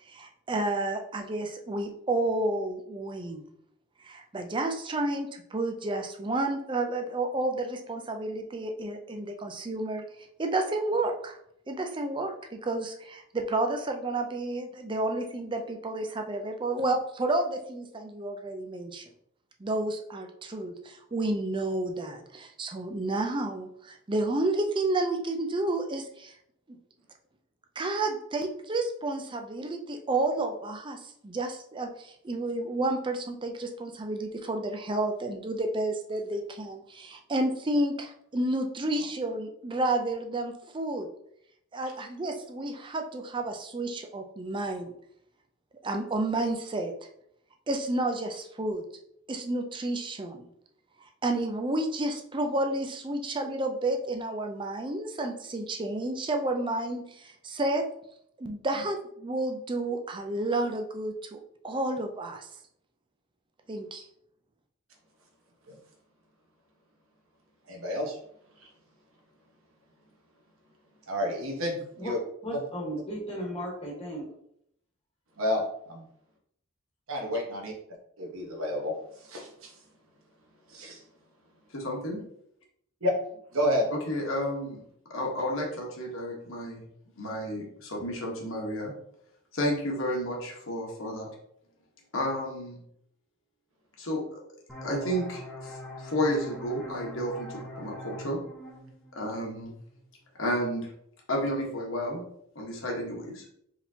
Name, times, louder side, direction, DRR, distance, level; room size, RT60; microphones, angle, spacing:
voice 1, 0.1-3.5 4.0-10.1 10.4-11.4 11.7-19.0 19.6-26.3 26.7-26.8 27.8-41.1 41.7-44.9 45.8-46.9 47.7-48.8 49.3-50.5 51.2-57.8 58.4-62.5 63.7-64.0, right 2 dB, 20° right, 4 dB, 0.5 m, -31 dB
voice 2, 67.7-68.2 68.6-68.7 71.1-72.2 75.4-75.6 75.9-76.0 77.1-77.7 78.2-78.9 79.2-79.7 80.7-81.0 83.0-83.1 83.5-83.9, left 1 dB, 70° right, 0 dB, 1.2 m, -30 dB
voice 3, 72.4-74.3, equal, 25° left, -4 dB, 1.3 m, -35 dB
voice 4, 81.7-82.2 83.9-84.8 85.1-86.9 87.2-88.9 89.5-91.3 92.1-92.8 94.0-94.4 94.8-98.4 99.2-99.7 100.4-100.9 101.3-102.2 102.5-103.4, equal, 65° left, -1 dB, 1.3 m, -31 dB
sound 1, 94.7-100.1, equal, ahead, 1.0 m, -43 dB
4.6 x 3.6 x 2.8 m, 0.71 s
head